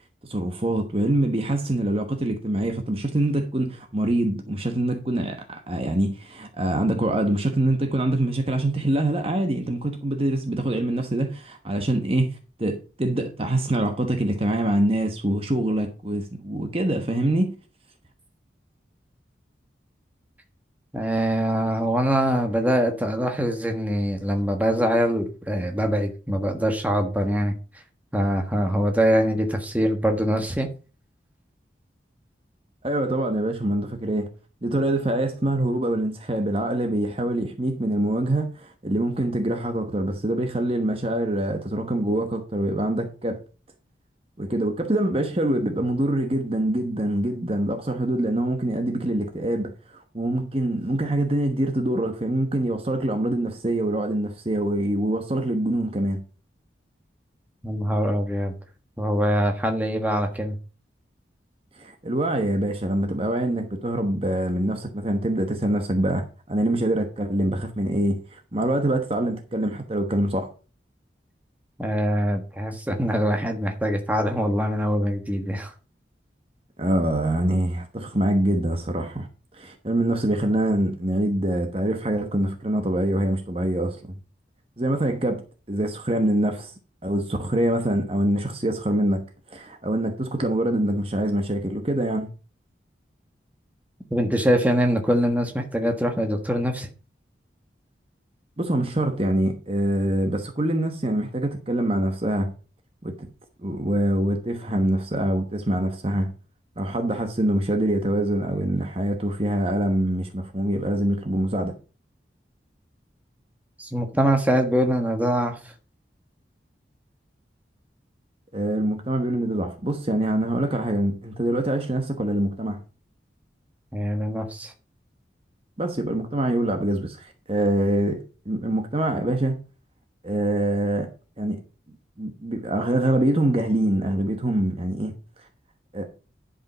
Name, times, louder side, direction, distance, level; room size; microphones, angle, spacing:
voice 1, 0.2-17.5 32.8-34.3 34.6-43.4 44.4-56.2 61.8-70.5 76.8-79.3 79.5-84.1 84.8-85.4 85.7-86.7 87.0-89.2 89.5-92.3 98.6-102.5 103.0-103.3 103.6-106.3 106.8-111.7 118.5-122.8 125.8-128.2 128.4-129.6 130.2-131.1 131.4-131.6 132.2-135.5 135.9-136.0, right 1 dB, 30° right, 1.1 m, -25 dB
voice 2, 20.9-27.5 28.1-30.7 57.6-58.5 59.0-60.5 71.8-75.7 94.1-96.9 113.8-115.7 123.9-124.7, equal, 10° right, 1.4 m, -23 dB
11.0 x 5.4 x 5.7 m
head